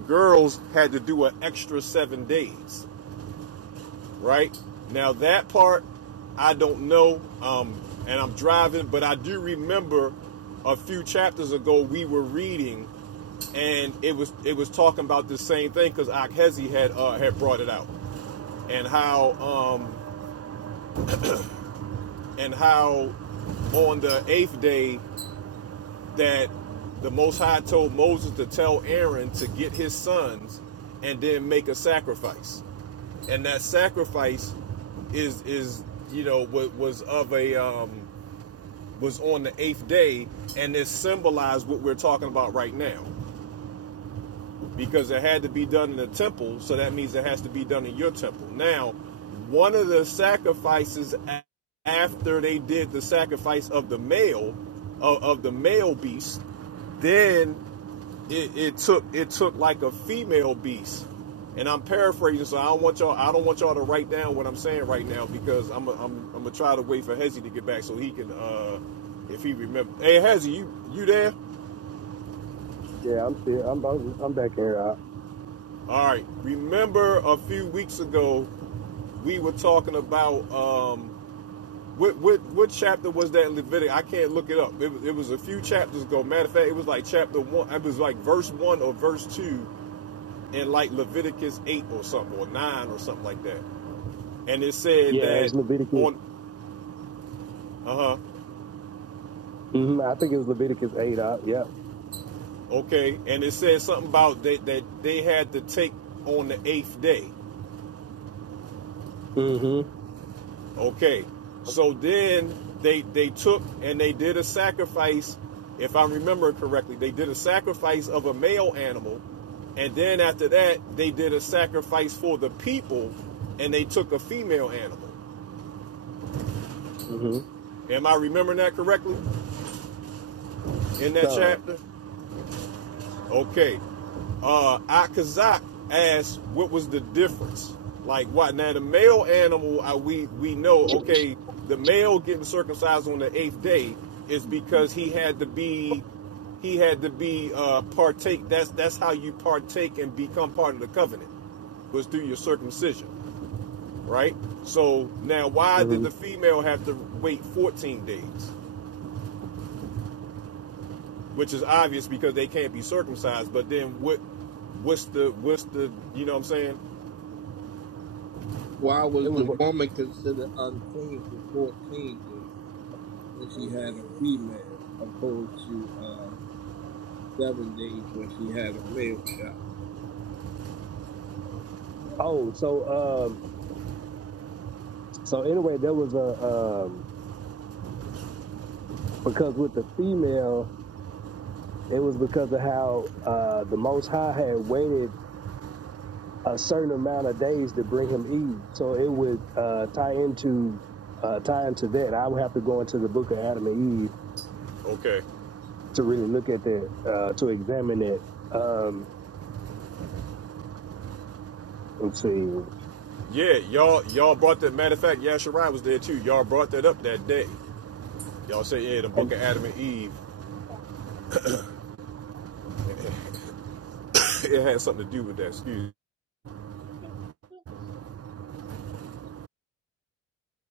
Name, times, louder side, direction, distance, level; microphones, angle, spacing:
voice 1, 0.0-51.4 51.8-74.4 74.7-99.8 100.9-109.6 110.0-141.3 141.6-168.8 170.8-171.6 172.1-174.2 174.8-175.3 175.8-177.4 178.0-182.2 183.0-185.4 186.4-186.7 187.0-189.3 190.2-190.3 190.9-192.3 193.6-193.7 193.9-194.1 194.6-194.8 195.3-196.5 197.2-197.4 198.0-198.2 198.5-199.3 200.8-201.3 204.0-206.2 206.9-207.1 208.5-208.6 209.1-212.4 212.7-225.9 226.5-227.3 227.7-229.5, right 9 dB, 50° right, 1.2 m, -26 dB
voice 2, 73.0-75.0 95.1-96.1 99.7-101.7 109.4-109.9 127.1-127.4 131.2-131.6 140.8-141.2 144.4-144.8 155.8-156.1 169.2-169.6 173.3-174.0 181.5-181.6 182.0-183.4 185.3-187.0 189.2-190.7 191.9-195.1 196.4-200.8 201.2-204.1 205.9-208.2 208.5-209.0 212.0-212.7 219.2-219.3 220.7-220.8 227.0-227.1 227.5-227.6, right 3 dB, 15° right, 0.9 m, -26 dB
voice 3, 168.8-172.5 173.3-176.4 177.4-179.6, right 6 dB, 35° right, 1.3 m, -30 dB
cardioid pair, 90°, 30 cm